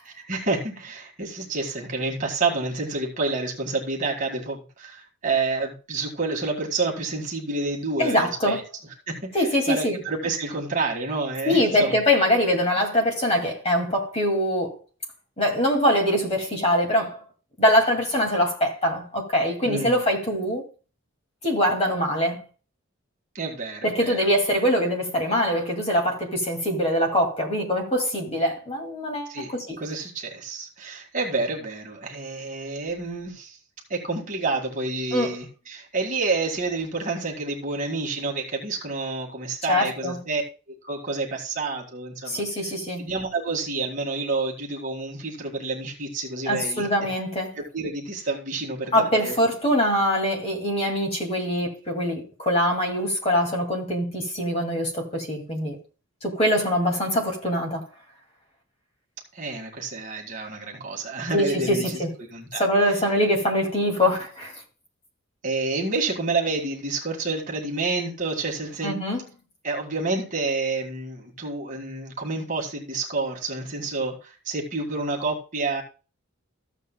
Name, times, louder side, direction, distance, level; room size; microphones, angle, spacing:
voice 1, 0.3-8.6 9.1-12.0 19.6-20.0 23.3-24.3 29.3-33.6 33.9-40.4 40.7-42.4 43.0-46.9 47.6-49.4 59.3-62.0 62.3-63.0 65.4-69.0 69.6-75.8, right 3 dB, 35° right, 1.9 m, -29 dB
voice 2, 8.0-8.6 9.3-10.0 11.5-14.8 15.4-17.2 17.6-20.6 21.4-22.4 23.8-29.8 35.1-35.3 39.7-40.2 42.3-43.1 46.5-47.6 48.9-55.8 56.2-57.8 61.3-62.1 62.6-64.5 68.8-69.2, equal, 30° left, 2.3 m, -23 dB
14.0 x 8.2 x 2.3 m
head